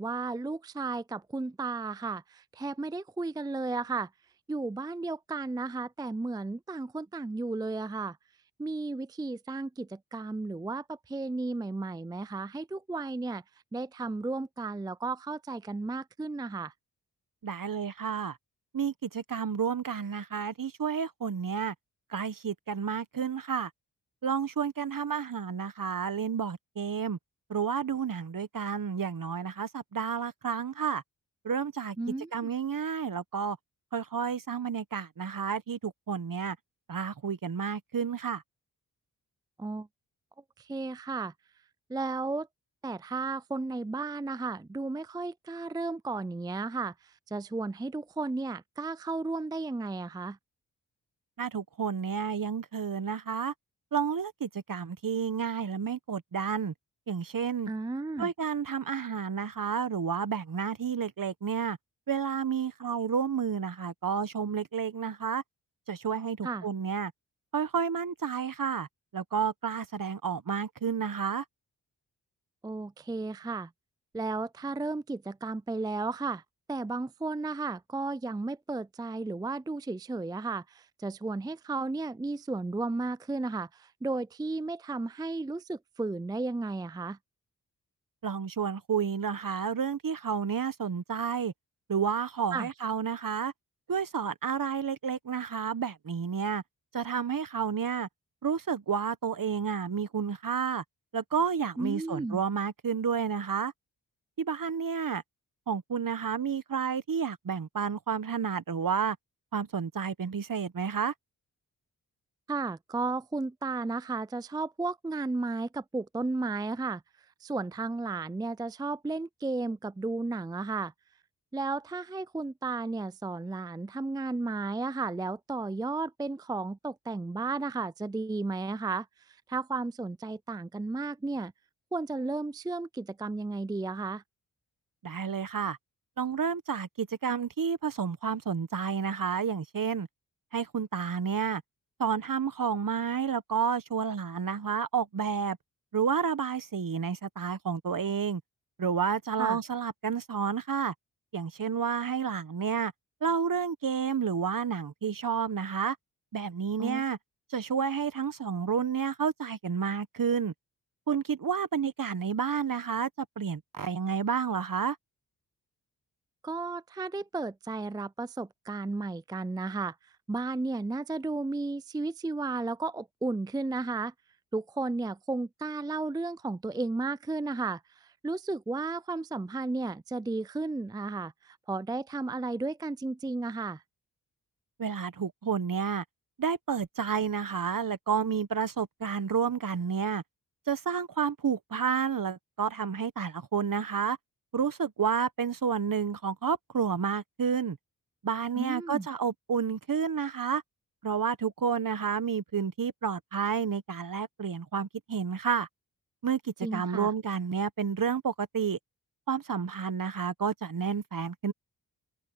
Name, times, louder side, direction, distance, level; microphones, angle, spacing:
voice 1, 0.0-4.1 4.5-8.2 8.6-13.4 13.7-16.7 32.0-32.5 39.6-39.9 40.6-41.3 41.9-42.5 42.8-50.4 57.7-58.3 66.4-66.7 72.6-73.7 74.1-76.4 76.7-87.2 92.5-92.7 101.8-102.4 112.5-117.0 117.4-120.9 121.5-131.5 131.9-134.2 149.4-149.6 156.8-157.0 166.4-170.0 170.3-174.1 174.5-183.8 198.6-199.1 206.6-207.1, right 3 dB, 10° right, 0.4 m, -34 dB
voice 2, 17.4-18.4 18.7-21.7 22.1-23.7 24.2-27.2 27.5-31.0 31.4-32.0 32.3-33.6 33.9-36.6 36.9-38.4 51.4-53.5 53.9-56.7 57.1-57.7 58.2-61.8 62.1-65.4 65.9-67.1 67.5-68.9 69.1-71.4 88.2-91.5 91.9-93.5 93.9-96.6 96.9-98.1 98.4-100.8 101.1-103.7 104.4-105.2 105.7-109.2 109.5-111.1 135.0-135.8 136.2-140.1 140.5-141.6 142.0-145.6 145.9-148.4 148.8-150.9 151.3-152.9 153.2-156.0 156.3-157.2 157.5-160.5 161.1-165.0 184.8-186.0 186.4-190.2 190.7-194.2 194.5-197.8 198.2-200.6 201.0-205.7 206.2-208.8 209.3-211.5, right 7 dB, 55° right, 1.4 m, -30 dB
supercardioid pair, 45°, 40 cm